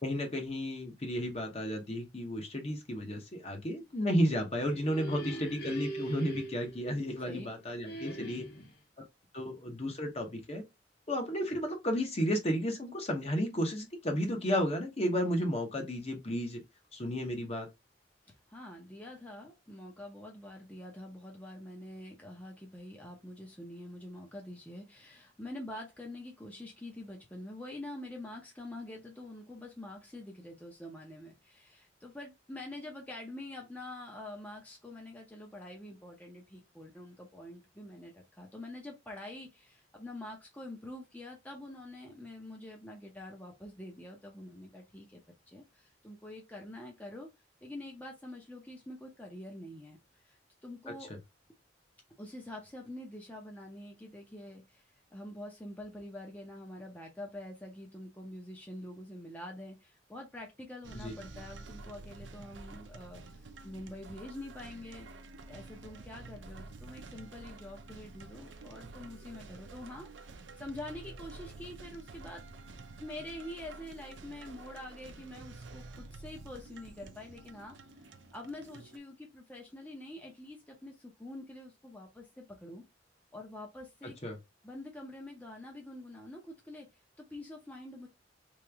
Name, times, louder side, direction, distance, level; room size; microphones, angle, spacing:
voice 1, 0.0-8.4 9.3-10.6 11.1-16.6 16.9-17.7 61.0-61.1 84.2-84.4, equal, 35° left, 1.0 m, -33 dB
sound 1, 4.4-7.4 7.8-8.8, right 3 dB, 60° left, 1.5 m, -42 dB
voice 2, 4.9-5.5 7.2-7.5 8.0-8.2 9.4-9.8 18.2-45.2 45.5-47.3 47.6-51.1 52.2-65.1 65.5-72.4 73.0-77.8 78.3-82.8 83.3-84.2 84.6-86.9 87.2-88.1, left 1 dB, 10° left, 0.7 m, -46 dB
sound 2, 60.8-79.0, right 3 dB, 90° right, 0.6 m, -49 dB
3.1 x 3.0 x 3.4 m
head